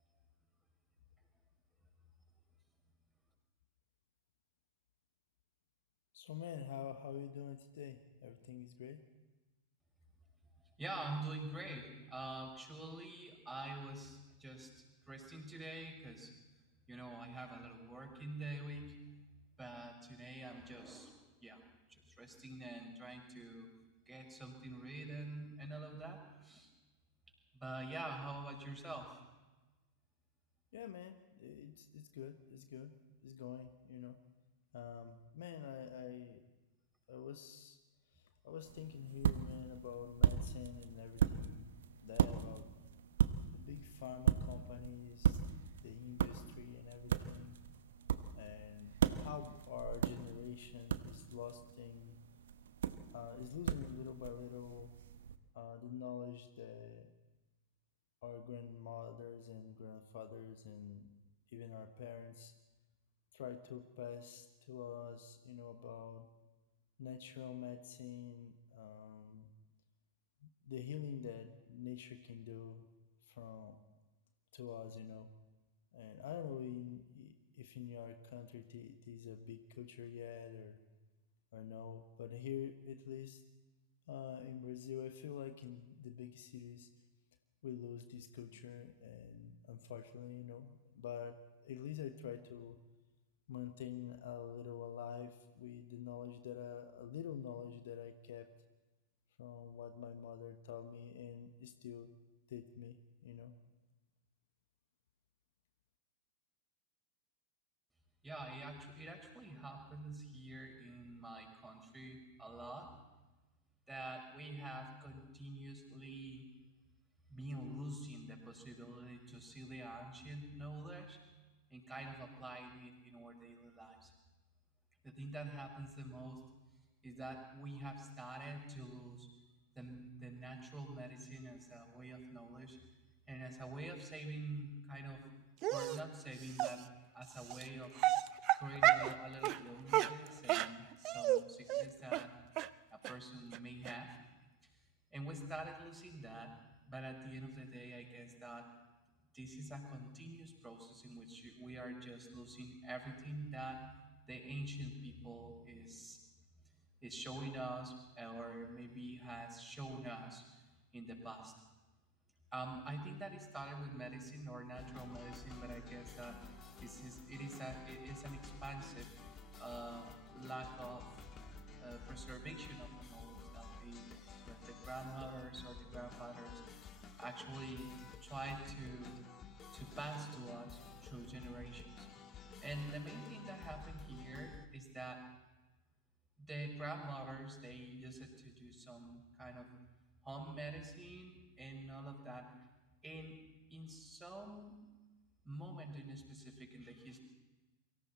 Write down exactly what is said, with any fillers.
So man, how how are you doing today? Everything is great? Yeah, I'm doing great. Uh, actually, I was just resting today because, you know, I have a lot of work in the week. But today I'm just, yeah, just resting and trying to get something read and, and all of that. But yeah, how about yourself? Yeah, man, it's it's good. It's good. It's going. You know, um, man, I I I was I was thinking here, man, about medicine and everything that about the big pharma companies, the industry, and everything, and how our generation is losing uh, is losing little by little uh, the knowledge that our grandmothers and grandfathers and even our parents try to pass to us, you know, about natural medicine, um, the healing that nature can do from to us, you know. And I don't know in, if in your country it it is a big culture yet or or no, but here at least uh, in Brazil, I feel like in the big cities we lose this culture, and unfortunately, you know. But at least I try to maintain a little alive with the knowledge that I, a little knowledge that I kept from what my mother taught me and still did me, you know. Yeah, it actually, it actually happens here in my country a lot that we have continuously been losing the possibility to see the ancient knowledge and kind of apply it in our daily lives. The thing that happens the most is that we have started to lose the, the natural medicine as a way of knowledge and as a way of saving, kind of, or not saving, but as a way of creating a, a lot of illnesses and some sickness that a person may have. And we started losing that, but at the end of the day, I guess that this is a continuous process in which we are just losing everything that the ancient people is is showing us or maybe has shown us in the past. Um, I think that it started with medicine or natural medicine, but I guess that this is it is a it is an expansive uh, lack of uh, preservation of the knowledge that the that the grandmothers or the grandfathers actually tried to to pass to us through generations. And the main thing that happened here is that the grandmothers they used it to do some kind of home medicine and all of that, and in some moment in specific in the history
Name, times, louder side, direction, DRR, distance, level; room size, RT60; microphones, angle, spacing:
voice 1, 6.1-9.0 30.7-32.9 33.2-34.2 34.7-36.4 37.1-37.8 38.1-41.7 42.0-42.7 43.5-45.4 45.8-47.6 48.3-52.2 53.1-54.9 55.5-57.1 58.2-61.1 61.5-62.5 63.3-66.3 67.0-69.5 70.4-72.9 73.2-73.8 74.5-75.3 75.9-80.8 81.5-83.4 84.1-86.9 87.6-91.4 91.6-92.8 93.5-98.5 99.4-102.1 102.5-103.0 103.2-103.5, left 10 dB, 60° left, 10 dB, 1.2 m, -47 dB
voice 2, 10.8-14.7 15.1-16.4 16.9-19.1 19.6-21.6 21.9-23.7 24.1-26.7 27.5-29.2 108.2-112.9 113.9-116.5 117.3-121.2 121.7-124.1 125.0-126.4 127.0-129.3 129.8-132.8 133.3-135.2 135.7-136.8 137.1-138.0 138.5-142.3 142.9-144.2 145.1-148.7 149.3-153.8 154.3-156.2 157.0-160.6 160.9-161.5 162.5-166.5 166.8-169.1 169.6-171.3 171.8-174.2 174.5-176.6 177.2-177.9 178.2-179.2 179.7-182.1 182.6-185.2 186.4-189.7 190.2-192.5 193.0-193.4 193.7-194.8 195.4-197.2, right 2 dB, 10° right, 2 dB, 5.4 m, -47 dB
weak footstep, 38.6-55.4, right 8 dB, 65° right, 0.9 m, -38 dB
Dog, 135.6-136.0 136.6-136.7 137.5-137.6 138.0-139.1 139.4-139.6 139.9-141.4 141.7-141.8 142.1-142.2 142.6-142.7 143.0-143.1 143.5-143.6 143.9-144.0, right 16 dB, 40° right, 0.7 m, -32 dB
sound 1, 164.7-184.7, left 4 dB, 30° left, 1.7 m, -53 dB
29.0 x 24.0 x 4.3 m, 1.1 s
figure-of-eight pair, 90°, 0 cm